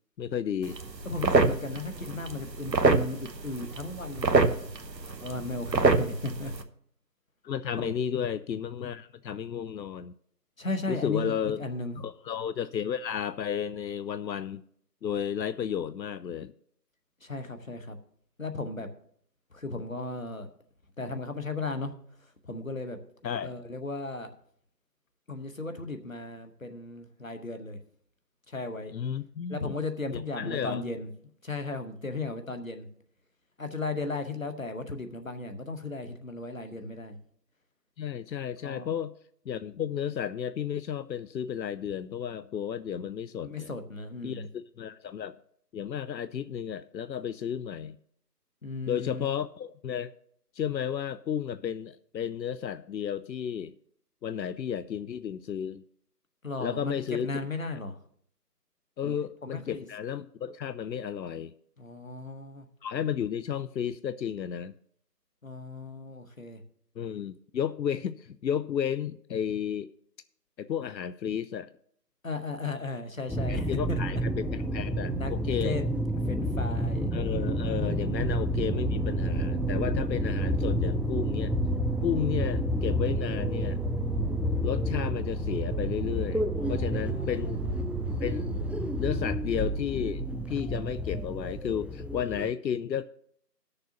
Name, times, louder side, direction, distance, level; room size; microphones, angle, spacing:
voice 1, 0.2-0.8 7.4-10.1 10.9-11.6 12.0-14.6 15.0-16.5 23.2-23.5 28.9-29.7 30.1-30.8 38.0-39.1 39.5-43.7 44.2-45.3 45.7-48.0 48.9-50.1 50.5-53.7 54.2-55.8 56.6-57.3 59.0-61.5 62.8-64.7 67.0-69.9 70.6-71.7 73.5-75.7 77.1-81.5 82.0-83.8 84.6-87.6 88.2-88.7 89.0-93.0, left 8 dB, 90° left, 0.6 m, -33 dB
sound 1, 0.6-6.6, right 3 dB, 90° right, 1.0 m, -27 dB
voice 2, 1.0-4.5 5.0-6.5 7.8-7.9 10.6-12.0 17.2-18.0 18.4-18.9 19.5-20.5 21.0-21.9 22.2-23.0 23.4-24.3 25.3-27.8 28.5-28.9 29.5-31.1 31.4-32.9 33.6-37.2 38.6-38.9 43.4-44.5 48.6-49.3 56.4-58.0 59.0-59.2 59.4-59.9 61.8-62.7 65.4-66.6 72.2-74.0 75.1-75.3 75.6-75.9 76.3-77.1 77.6-77.7 86.5-87.5, left 3 dB, 55° left, 0.9 m, -36 dB
sound 2, 73.3-92.5, equal, 5° right, 0.4 m, -30 dB
sound 3, 77.3-89.4, right 7 dB, 70° right, 0.6 m, -36 dB
20.0 x 6.8 x 2.7 m
figure-of-eight pair, 180°, 49 cm